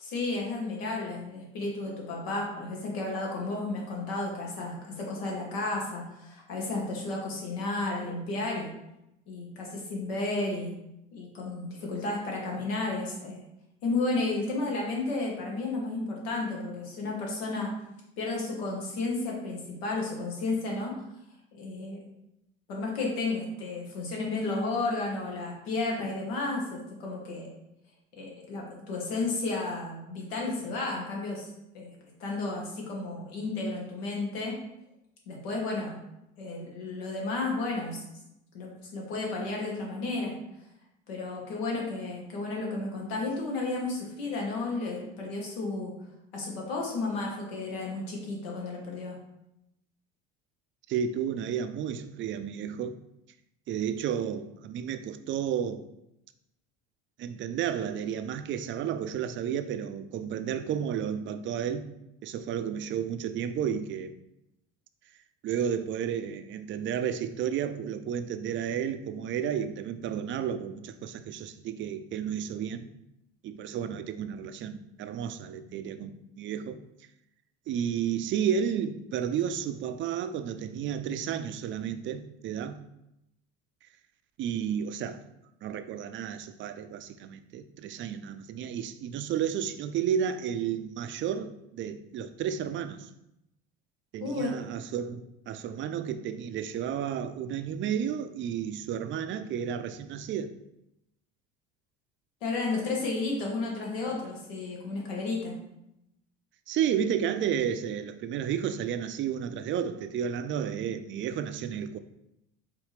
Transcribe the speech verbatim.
Sí, es admirable el espíritu de tu papá. Las veces que he hablado con vos me has contado que hace, hace cosas de la casa, a veces te ayuda a cocinar, a limpiar y, y casi sin ver y, y con dificultades para caminar. Es, eh, es muy bueno y el tema de la mente para mí es lo más importante porque si una persona pierde su conciencia principal o su conciencia, ¿no? Eh, por más que tenga, este, funcionen bien los órganos, las piernas y demás, este, como que eh, la- tu esencia vital se va, en cambio, eh, estando así como íntegro en tu mente, después, bueno, eh, lo demás, bueno, s- lo, lo puede paliar de otra manera. Pero qué bueno que, qué bueno lo que me contás. Él tuvo una vida muy sufrida, ¿no? Le perdió su, a su papá o su mamá, fue que era muy chiquito cuando lo perdió. Sí, tuve una vida muy sufrida, mi viejo, que de hecho a mí me costó entenderla, diría, más que saberla, pues yo la sabía, pero comprender cómo lo impactó a él, eso fue algo que me llevó mucho tiempo y que luego de poder eh, entender esa historia, pu- lo pude entender a él como era y también perdonarlo por muchas cosas que yo sentí que, que él no hizo bien. Y por eso, bueno, hoy tengo una relación hermosa, le te diría, con mi viejo. Y sí, él perdió a su papá cuando tenía tres años solamente de edad. Y, o sea, no recuerda nada de su padre, básicamente, tres años nada más tenía. Y, y no solo eso, sino que él era el mayor de los tres hermanos. Uy, Tenía a su, a su hermano que teni- le llevaba un año y medio y su hermana que era recién nacida. claro, eran los tres seguiditos, uno tras de otro, sí, como una escalerita. Sí, viste que antes eh, los primeros hijos salían así uno tras de otro. Te estoy hablando de mi viejo nació en el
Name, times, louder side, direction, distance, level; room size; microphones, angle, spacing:
voice 1, 0.0-8.7 9.3-10.7 11.1-13.4 13.8-17.7 18.2-20.9 21.5-22.0 22.7-27.5 28.2-31.5 31.7-31.9 32.2-34.6 35.3-35.9 36.4-38.0 38.5-40.3 41.1-46.0 46.3-49.2 94.2-94.5 102.4-105.6, left 3 dB, 80° left, 1.4 m, -32 dB
voice 2, 50.9-53.0 53.7-55.9 57.2-61.9 62.2-64.1 65.4-72.9 73.4-76.8 77.7-82.8 84.4-85.2 85.6-93.1 94.1-100.5 106.7-112.0, right 8 dB, 40° right, 0.4 m, -32 dB
5.0 x 2.7 x 3.3 m
hypercardioid pair, 80°, 30 cm